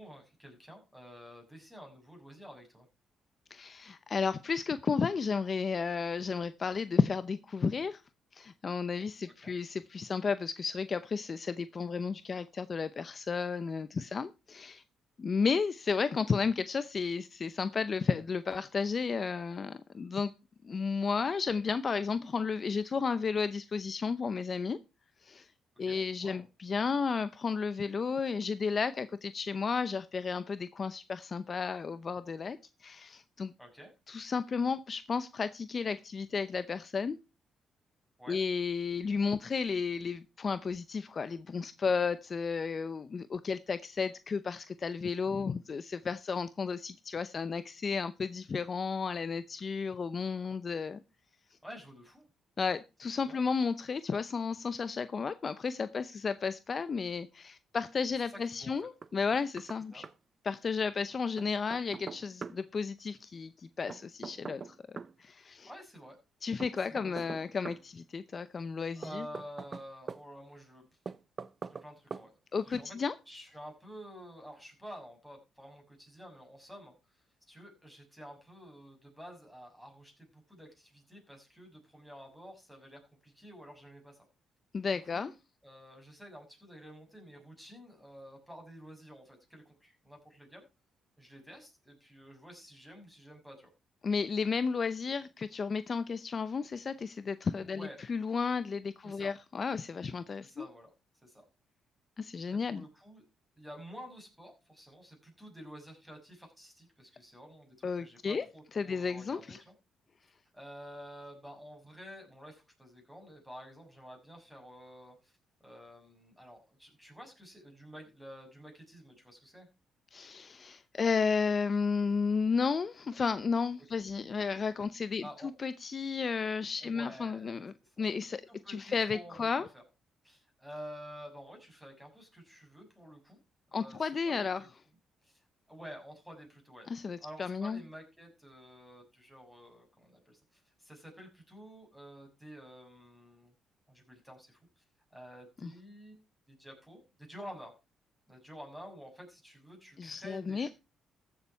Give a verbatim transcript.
convaincre quelqu'un euh, d'essayer un nouveau loisir avec toi? Alors plus que convaincre, j'aimerais, heu, j'aimerais parler de faire découvrir. À mon avis, c'est OK. plus c'est plus sympa parce que c'est vrai qu'après c'est ça dépend vraiment du caractère de la personne, heu, tout ça. Mais c'est vrai quand on aime quelque chose, c'est c'est sympa de le fai de le partager, heu, donc moi, j'aime bien par exemple prendre le vé j'ai toujours un vélo à disposition pour mes amis OK. et j'aime Waouh! bien, heu, prendre le vélo et j'ai des lacs à côté de chez moi. J'ai repéré un peu des coins super sympas au bord de lacs. Donc OK. tout simplement, je pense pratiquer l'activité avec la personne Ouais. et lui montrer les les points positifs quoi, les bons spots, heu, au auxquels tu accèdes que parce que tu as le vélo. Se se faire se rendre compte aussi que, tu vois, c'est un accès un peu différent à la nature, au monde, heu, Ouais, je vois de fou. ouais, tout Je vois. simplement montrer, tu vois, sans sans chercher à convaincre, mais après ça passe ou ça passe pas, mais partager C'est la ça qui est beau, en passion, fait. mais voilà, c'est ça. C'est Puis ça. partager la passion en général, il y a quelque chose de positif qui qui passe aussi chez l'autre, heu. Ouais, c'est vrai. Tu fais quoi C'est vrai, comme, c'est vrai. heu, comme activité toi, comme Heu, loisir? oh là, moi je je fais plein de trucs en vrai. Au Je en fait, quotidien? je suis un peu, alors je suis pas non, pas vraiment au quotidien, mais en somme, si tu veux, j'étais un peu, heu, de base à à rejeter beaucoup d'activités parce que de premier abord, ça avait l'air compliqué ou alors j'aimais pas ça. Du coup, D'accord. heu, j'essaye d'un petit peu d'agrémenter mes routines, heu, par des loisirs en fait, quelconques, n'importe lesquels. Je les teste et puis, heu, je vois si j'aime ou si j'aime pas, tu vois? Mais les mêmes loisirs que tu remettais en question avant, c'est ça? Tu essaies d'être d'aller Ouais, plus loin, de les c'est ça, découvrir? Waouh, c'est vachement c'est intéressant. ça, voilà, c'est ça. Ah, c'est Et pour génial. le coup, il y a moins de sport, forcément, c'est plutôt des loisirs créatifs, artistiques, parce que c'est vraiment des trucs que j'ai pas OK, trop, tu as des trop exemples? regardé, tu vois? Heu, bah, en vrai, bon là, il faut que je passe des commandes, mais par exemple, j'aimerais bien faire, heu, hem, alors tu tu vois ce que c'est, heu, du ma la du maquettisme, tu vois ce que c'est? Hem, non, enfin non, OK. vas-y, ra raconte. C'est des Bah, tout en petits, heu, schémas, enfin, ouais, heu, c'est ça. mais ça Tout tu le petit, fais avec trop envie de le quoi? faire. Heu, bah, en vrai, tu le fais avec un peu ce que tu veux pour le coup, En heu, c'est trois D pas des alors? ouais, en trois D plutôt, ouais. Ah, ça doit être Alors super c'est pas des mignon. maquettes, heu, du genre, heu, comment on appelle ça? Ça s'appelle plutôt, heu, des, hem, oh j'ai oublié le terme, c'est fou. Heu, Mmh. des des diapos, des dioramas. Un diorama où en fait, si tu veux, tu crées des Jamais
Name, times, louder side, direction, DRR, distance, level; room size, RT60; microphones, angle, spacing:
voice 1, 0.0-2.9 9.4-9.5 25.7-26.4 33.6-33.9 38.2-38.4 51.6-52.3 53.2-53.4 58.3-58.9 59.9-60.1 65.7-66.2 66.9-67.4 68.9-70.9 71.8-72.3 72.6-73.0 73.3-76.9 77.5-84.2 85.0-85.3 85.6-90.6 91.2-93.7 97.6-98.0 99.0-99.3 100.4-100.9 101.2-101.4 102.5-103.2 103.6-109.7 110.5-115.3 115.6-119.7 123.9-124.0 125.2-125.5 126.8-128.1 128.5-129.8 130.2-133.4 133.7-134.4 135.2-135.4 135.7-136.9 137.2-143.5 143.9-144.8 145.1-146.2 146.5-147.0 147.3-147.7 148.3-150.7, equal, ahead, 2 dB, 6.3 m, -50 dB
voice 2, 3.5-8.0 8.3-14.8 15.2-20.3 20.6-24.8 25.2-25.5 25.8-33.5 34.1-37.2 38.3-51.0 52.6-60.0 60.4-64.7 65.2-65.7 66.4-69.3 72.5-73.1 84.7-85.3 94.0-100.7 102.2-102.8 107.8-108.4 108.7-109.6 120.1-128.4 128.7-129.7 133.7-134.6 136.9-137.8 145.6-145.7 150.0-150.7, left 5 dB, 40° left, 13 dB, 0.6 m, -33 dB
Knock, 59.0-59.8 60.0-60.1 61.4-62.6 63.9-65.1 66.6-67.8 69.0-70.2 71.1-71.9 72.1-72.3, right 5 dB, 40° right, 0.7 m, -42 dB
14.5 x 7.1 x 4.6 m, 0.28 s
cardioid pair, 90°, 0 cm